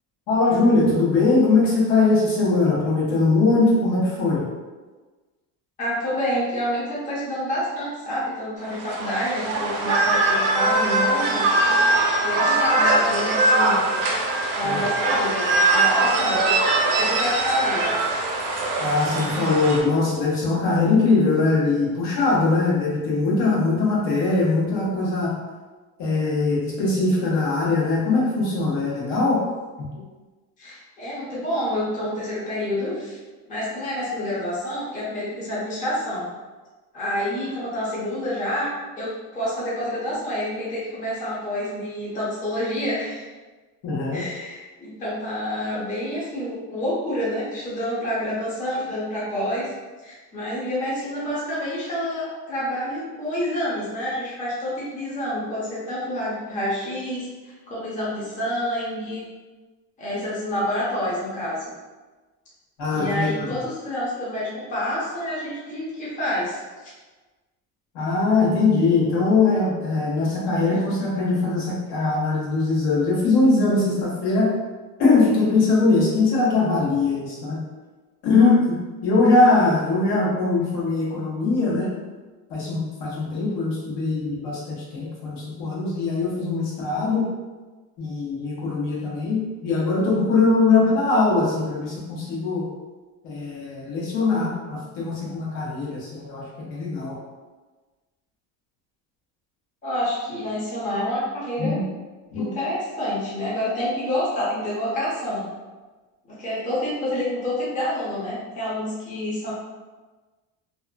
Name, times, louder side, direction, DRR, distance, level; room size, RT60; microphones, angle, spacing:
voice 1, 0.3-4.5 14.6-14.8 18.8-25.3 26.0-29.4 29.8-29.9 43.8-44.2 62.8-63.6 67.9-74.5 75.0-77.6 78.2-78.8 79.0-81.9 82.5-87.2 88.0-92.7 93.2-97.1 101.6-101.8 102.3-102.5, left 3 dB, 70° left, -6 dB, 1.1 m, -21 dB
voice 2, 5.8-11.6 12.2-13.8 14.6-16.6 17.0-17.9 30.6-33.2 33.5-36.3 36.9-38.7 39.0-43.3 44.1-49.7 50.0-59.2 60.0-61.7 62.9-66.9 99.8-101.8 102.3-105.5 106.4-109.5, left 1 dB, 20° left, -8 dB, 0.6 m, -28 dB
sound 1, 8.7-19.8, right 2 dB, 55° right, 0.7 m, -21 dB
2.7 x 2.5 x 2.2 m, 1.3 s
cardioid pair, 145°, 41 cm